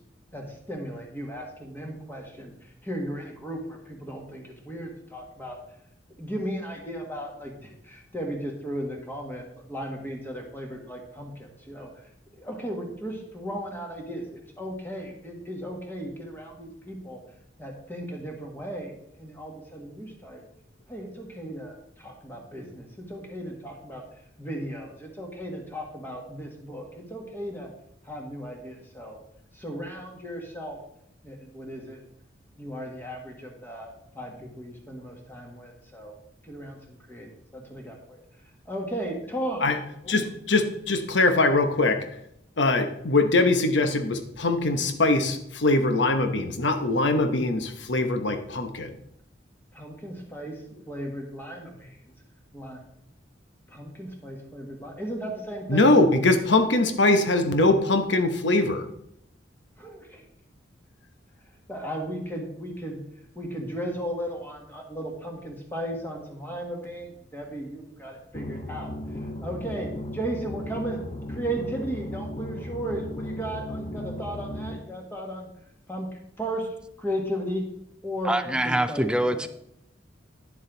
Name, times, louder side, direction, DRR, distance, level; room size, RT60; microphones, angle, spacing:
voice 1, 0.3-2.5 2.8-5.6 6.2-11.9 12.4-17.2 17.6-20.4 20.9-24.0 24.4-27.7 28.0-29.2 29.5-30.8 31.2-32.0 32.6-36.2 36.4-38.2 38.7-39.6 40.0-40.1 49.7-52.0 52.5-52.8 53.7-55.9 59.8-60.2 61.7-63.0 63.4-68.9 69.4-75.5 75.9-76.1 76.4-76.7 77.0-77.6 78.0-79.5, right 1 dB, 10° left, 1 dB, 1.7 m, -35 dB
voice 2, 40.1-42.0 42.6-48.9 55.7-58.9, left 2 dB, 70° left, 8 dB, 1.0 m, -22 dB
sound 1, 68.3-74.8, left 1 dB, 30° left, 0.8 m, -36 dB
voice 3, 78.2-79.5, right 1 dB, 5° right, 10 dB, 0.4 m, -24 dB
10.0 x 7.1 x 3.9 m, 0.74 s
head